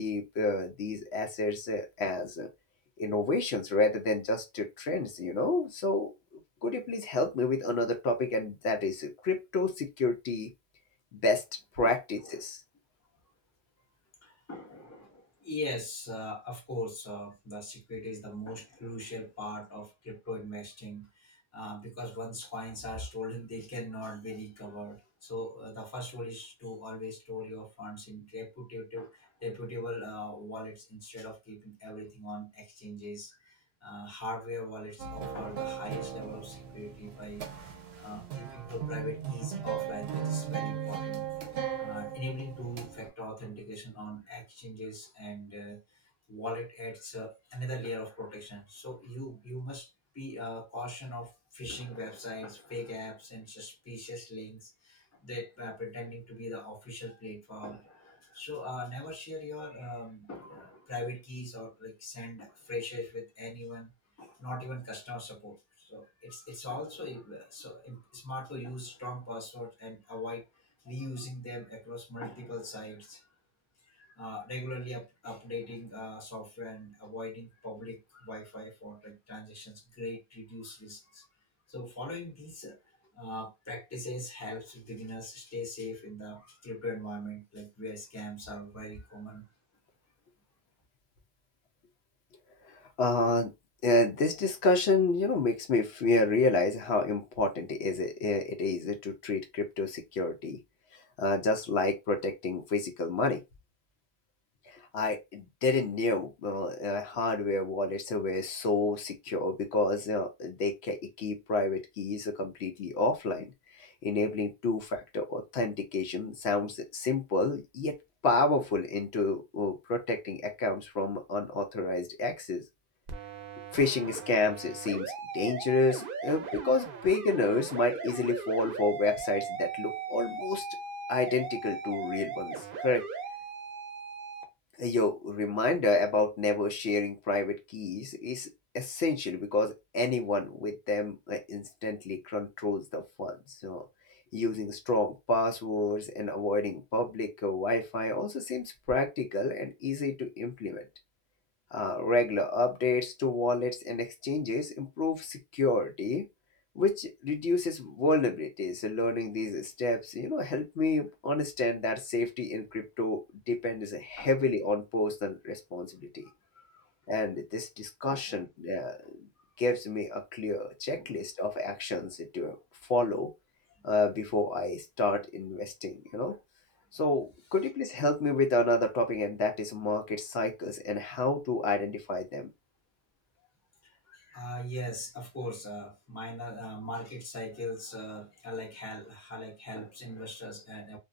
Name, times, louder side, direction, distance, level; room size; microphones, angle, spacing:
voice 1, 0.0-2.5 3.0-6.1 6.6-10.5 11.1-11.4 11.8-12.6 92.7-93.5 93.8-100.6 101.2-103.4 104.7-113.5 113.7-118.0 118.2-122.6 123.7-130.7 131.1-133.1 134.8-138.5 138.7-143.9 144.3-150.9 151.7-156.3 156.8-163.2 163.5-166.2 167.1-169.2 169.6-172.6 172.9-173.3 173.8-176.4 176.9-182.5, left 2 dB, 80° left, 0.9 m, -30 dB
voice 2, 14.2-45.8 46.3-63.9 64.2-70.4 70.8-73.2 73.9-81.3 81.7-82.8 83.1-89.5 160.4-160.5 164.2-164.3 166.2-166.9 168.1-168.4 171.0-171.2 173.8-173.9 176.1-176.2 183.8-191.0, left 1 dB, 20° left, 0.7 m, -41 dB
sound 1, 35.0-43.1, right 9 dB, 90° right, 0.9 m, -37 dB
sound 2, 123.1-134.4, right 5 dB, 65° right, 0.7 m, -38 dB
2.6 x 2.2 x 2.4 m
omnidirectional pair, 1.1 m